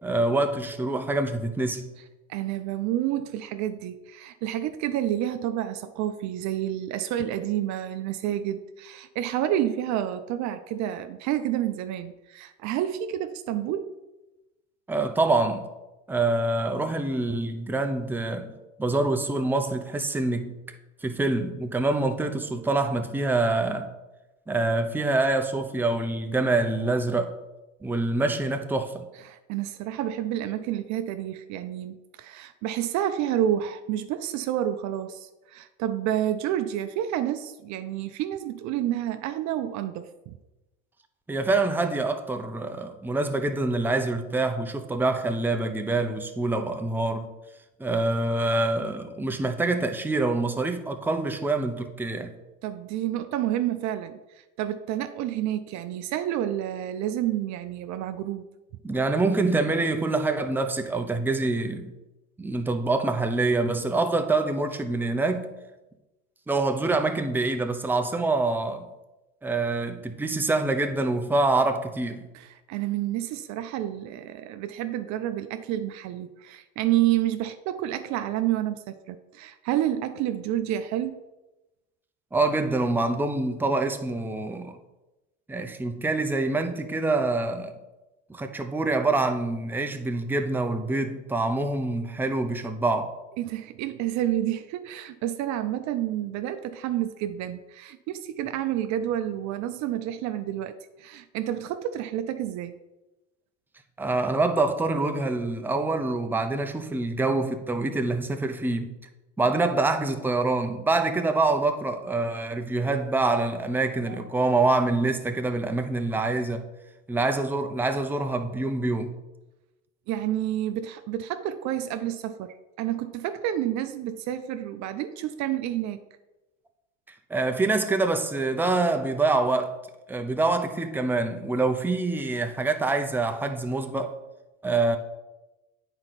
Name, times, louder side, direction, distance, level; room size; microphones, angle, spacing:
voice 1, 0.0-1.9 14.9-15.7 16.1-18.5 18.8-20.6 21.0-23.9 24.5-27.3 27.8-29.1 41.3-47.3 47.8-52.3 58.8-61.9 62.4-65.5 66.5-68.9 69.4-72.3 82.3-84.8 85.5-87.7 88.3-93.1 104.0-108.9 109.4-116.6 117.1-119.1 127.3-129.8 130.1-134.2 134.6-135.0, right 2 dB, 5° right, 0.7 m, -26 dB
voice 2, 2.3-13.9 29.3-40.4 52.6-58.4 72.3-81.2 93.4-102.8 114.1-114.3 118.2-118.3 120.1-126.0, right 12 dB, 50° right, 0.5 m, -29 dB
8.7 x 4.5 x 4.1 m
hypercardioid pair, 85°, 36 cm